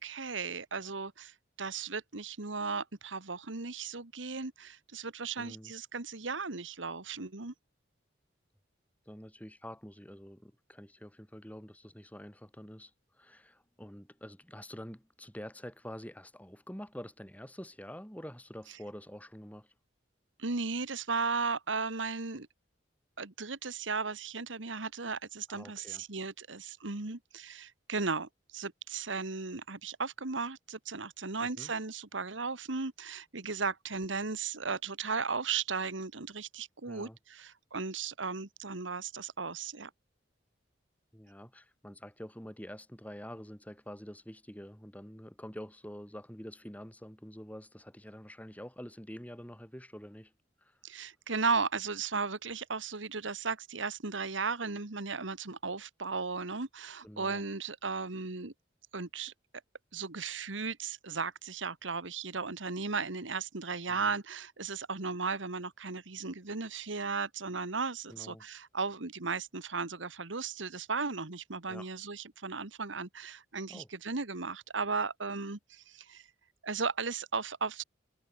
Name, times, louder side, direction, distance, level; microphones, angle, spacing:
voice 1, 0.0-7.5 20.4-22.5 23.2-39.9 50.8-58.5 58.9-59.3 59.9-76.2 76.6-77.8, right 4 dB, 90° right, 1.7 m, -36 dB
voice 2, 5.4-5.7 9.1-19.7 25.5-26.0 31.4-31.7 36.8-37.2 41.1-50.3 50.6-50.8 57.0-57.4 63.9-64.1 68.1-68.4 71.7-71.9 73.7-73.9, equal, 10° left, 6.1 m, -47 dB
head